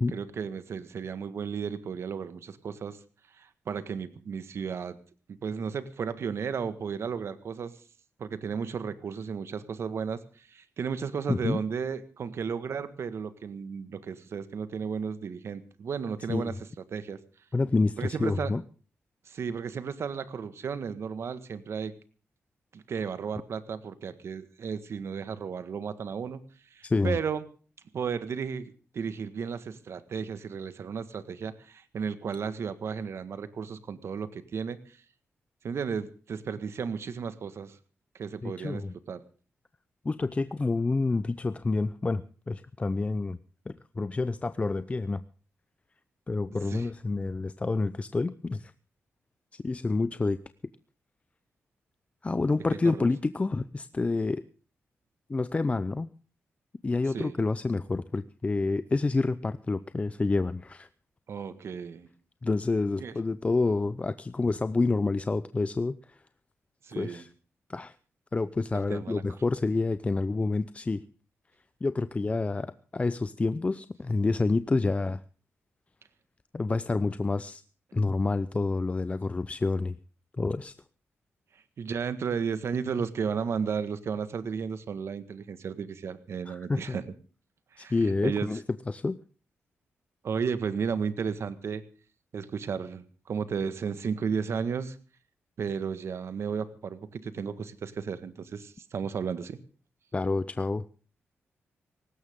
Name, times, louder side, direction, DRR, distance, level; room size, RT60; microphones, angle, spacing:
voice 1, 0.1-3.0 3.4-5.0 5.4-7.7 8.2-16.6 16.9-17.2 18.0-18.5 19.3-21.9 22.7-26.4 26.7-27.4 27.9-34.8 35.6-37.8 38.2-39.2 46.7-46.9 52.7-53.0 57.1-57.4 61.3-62.1 63.0-63.1 66.8-67.3 68.9-69.2 81.8-87.0 87.7-87.9 88.2-88.5 90.2-91.8 92.3-95.0 95.6-99.6, right 6 dB, 65° right, 12 dB, 1.6 m, -34 dB
voice 2, 11.3-11.6 16.3-16.6 17.5-18.6 26.8-27.2 38.4-38.9 40.0-43.4 43.7-45.2 46.3-48.7 49.6-50.4 52.2-54.4 55.3-56.1 56.8-60.9 62.4-66.2 67.0-67.3 67.7-67.9 68.3-71.0 71.8-75.2 76.5-77.6 77.9-80.0 80.4-80.7 86.5-87.0 87.8-89.2 100.1-100.8, left 3 dB, 25° left, 14 dB, 0.7 m, -28 dB
18.5 x 16.5 x 3.7 m, 0.38 s
cardioid pair, 80°, 5 cm